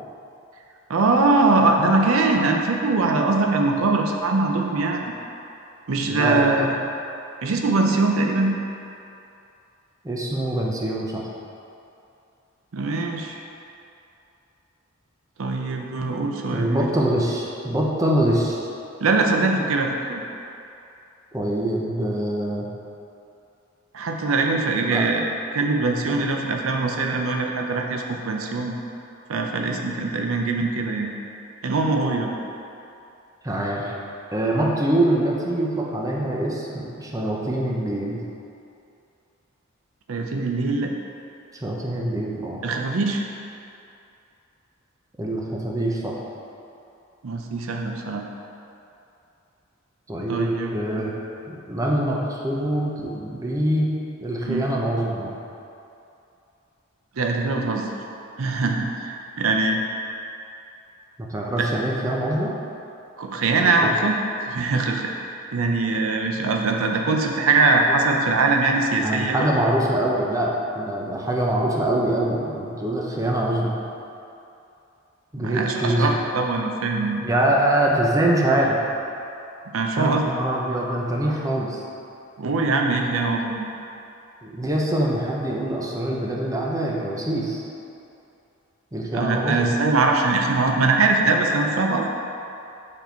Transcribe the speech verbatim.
آه، ده مكان، أنا فاكره على قصدك على المقابر بصفة عامة عندكم يعني، مش لا لا لا، مش اسمه بنسيون تقريبًا؟ اسمه بنسيون صح. ماشي. طيب قُل سؤال ماشي. بطل غش بطل غش. لا، لأ، صدّقني فاكرها، فاكرها. طيب آه، حتى تقريبًا ف ج كلمة بنسيون اللي هو في الأفلام المصرية لمّا يقول لك حد راح يسكن في بنسيون، ف فالاسم كان تقريبًا جِه من كده يعني. المهم قُل يالّا. مش عارف. آه، ما الطيور التي يطلق عليها اسم شياطين الليل؟ شياطين الليل، شياطين الليل اه. الخفافيش. الخفافيش صح. آه، دي سهلة بصراحة. طيب طيب آه، ما المقصود إمم، بالخيانة العظمى؟ لأ أنت كده بتهزر. يعني ما تعرفش يعني ايه الخيانة العظمى؟ ك خيانة أقصد. يعني آه، مش قصدي أنت ده concept حاجة حصلت في العالم يعني يعني سياسية حاجة والّا؟ معروفة أوي، لا ده, ده حاجة معروفة أوي أوي، بتقول لك خيانة عظمى. جريت أش أشرح تريزن. لي طب والّا مش فاهم والّا إيه؟ يا انت ازاي مش عارف؟ أنا مش فاهم يا قصدك. نهار أبيض، ده انت ميح خالص. قُل يا عم إيه خيانة عُظمى دي؟ دي اصلا لما حد يقول اسرار البلاد اللي عنها الجواسيس، دي الخيانة أنا أنا العظمى. إزاي ما أعرفش يعني إيه خيانة عُظمى؟ أنا عارف ده بس أنا مش فاهم قصدك.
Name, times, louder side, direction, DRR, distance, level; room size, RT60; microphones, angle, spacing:
voice 1, 0.9-5.1 5.9-6.8 7.4-8.6 12.7-13.4 15.4-16.9 19.0-20.2 23.9-25.3 25.5-28.8 29.3-31.1 31.6-32.3 40.1-40.9 42.6-43.2 47.2-48.3 50.3-51.1 54.4-54.7 57.2-57.9 58.4-59.8 61.6-61.7 63.2-65.1 65.5-69.5 75.4-77.2 79.7-80.3 82.4-83.8 89.1-92.1, right 3 dB, 80° right, 2 dB, 0.6 m, -22 dB
voice 2, 6.1-6.7 10.0-11.3 16.5-18.6 21.3-22.7 24.8-25.1 33.4-33.9 34.3-38.2 41.6-42.6 45.2-46.2 50.1-51.1 51.5-53.9 54.2-55.4 61.3-62.5 63.8-63.9 69.0-73.8 75.3-76.1 77.2-78.8 80.0-81.8 84.4-87.6 88.9-89.7, right 1 dB, 15° right, -2 dB, 0.7 m, -24 dB
5.3 x 4.8 x 4.5 m, 2.7 s
head